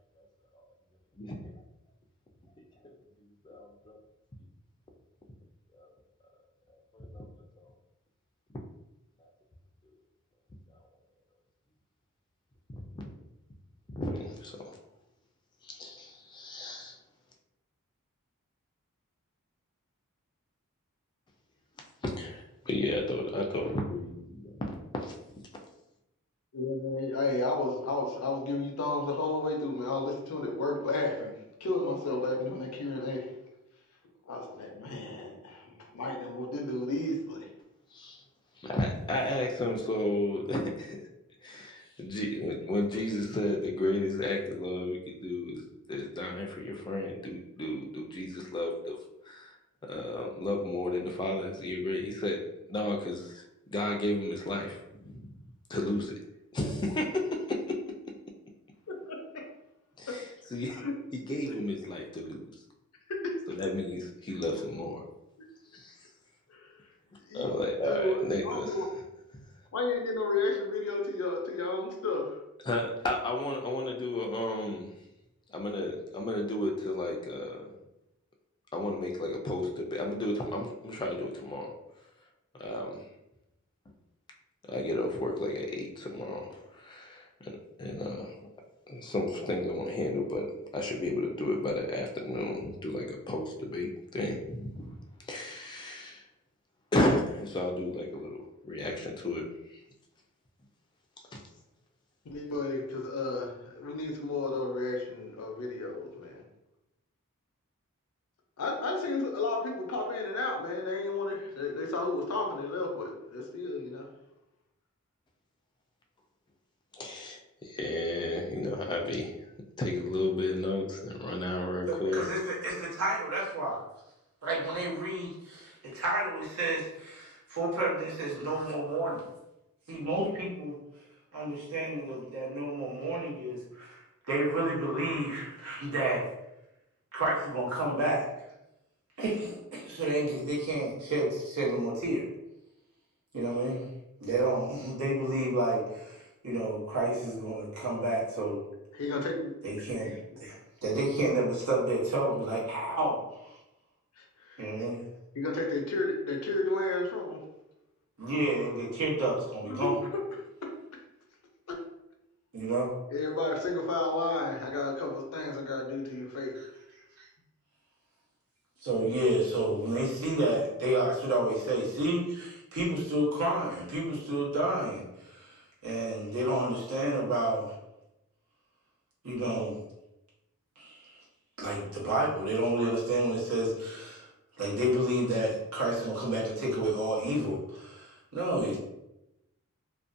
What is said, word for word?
They get digital and practice it. Um, uh, uh, for example, some certificate from exam when you're not sleep. So but yeah, I thought I thought it was pretty easy. Hey, hey, I was, I was, I was giving you thumbs the whole way through, man. I was listening to it at work, laughing, killing myself laughing doing that Q and A. I was like, man, Mike done whooped this dude easily. I, I asked him so G, when Jesus said the greatest act of love you could do is, is dying for your friend, do do do Jesus love the uh, love more than the Father? Is he great? He said no, because God gave him his life to lose it. See, he gave him his life to lose, so that means he loves him more. I was like, all right, nigga. Why you ain't did no reaction video to your to your own stuff? Uh, I, I want I want to do a um. I'm gonna I'm gonna do it to like uh. I want to make like a poster. I'm gonna do it. I'm, I'm gonna try to do it tomorrow. Um, I get off work like at eight tomorrow, and and uh, some things I want to handle, but I should be able to do it by the afternoon. Do like a post debate thing. So I'll do like a little reaction to it. Yeah, buddy, because uh, we need some more of those reaction uh, videos, man. I I seen a lot of people pop in and out, man. They ain't want to. They, they saw who was talking, they left, but it's still, you know. Yeah, you know how I be. Take a little bit of notes and run out real quick. Because it's the, it's the title, that's why. Like when they read the title, it says, for president says no more mourning. See, most people understanding of that no more mourning is they really believe that Christ is going to come back. So they they can't shed, shed no more tears. You know what I mean? They don't, they believe like, you know, Christ is going to come back, so he gonna take they can't, that they can't never stub their toe. Like, how? You know what I mean? He gonna take their tear, their tear glands from them. Yeah, their tear ducts gonna be gone. You know? Everybody, single file line. I got a couple of things I gotta do to your face. So yeah, so when they see that, they should always say, see, people still crying, people still dying. And they don't understand about, you know, like the Bible. They don't really understand when it says, like they believe that Christ is going to come back and take away all evil. No,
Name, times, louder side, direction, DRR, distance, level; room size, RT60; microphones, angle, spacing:
voice 1, 1.2-1.6 2.6-2.7 3.4-4.0 5.8-5.9 6.7-7.3 7.6-7.7 9.2-9.3 12.7-13.0 13.9-14.8 15.6-17.0 22.0-25.2 37.9-38.2 38.6-41.0 41.4-49.0 49.2-49.6 49.9-52.4 52.7-53.4 53.7-55.3 55.7-56.1 56.5-57.8 60.0-60.8 61.1-62.4 63.5-65.0 65.7-66.0 67.3-68.8 69.3-69.4 72.6-74.9 75.5-77.7 78.7-81.8 82.6-83.1 84.7-88.4 88.9-95.0 95.2-96.2 96.9-99.8 117.0-119.4 119.8-122.2, left 1 dB, 20° left, 2 dB, 0.3 m, -33 dB
voice 2, 26.5-31.4 31.6-33.3 34.3-37.5 58.9-59.5 60.1-60.2 60.8-60.9 61.5-61.6 63.1-63.4 66.5-66.7 67.3-67.5 67.8-68.9 69.7-72.4 102.3-106.4 108.6-114.1 148.9-149.5 154.5-154.6 155.3-157.4 159.6-160.2 160.6-160.7 161.7-161.8 163.1-166.6, left 2 dB, 80° left, 2 dB, 0.5 m, -32 dB
voice 3, 121.9-123.8 124.4-129.2 129.9-130.7 131.3-134.0 134.3-136.2 137.1-138.3 139.2-142.3 143.3-143.9 144.2-146.2 146.4-148.6 149.6-150.5 150.8-153.5 154.6-155.0 158.2-160.0 162.5-162.9 167.2-167.3 168.8-175.0 175.3-175.5 175.8-177.7 179.2-179.8 180.8-181.0 181.6-184.3 184.6-188.8, right 1 dB, 85° right, -4 dB, 0.9 m, -30 dB
2.5 x 2.1 x 2.5 m, 0.88 s
head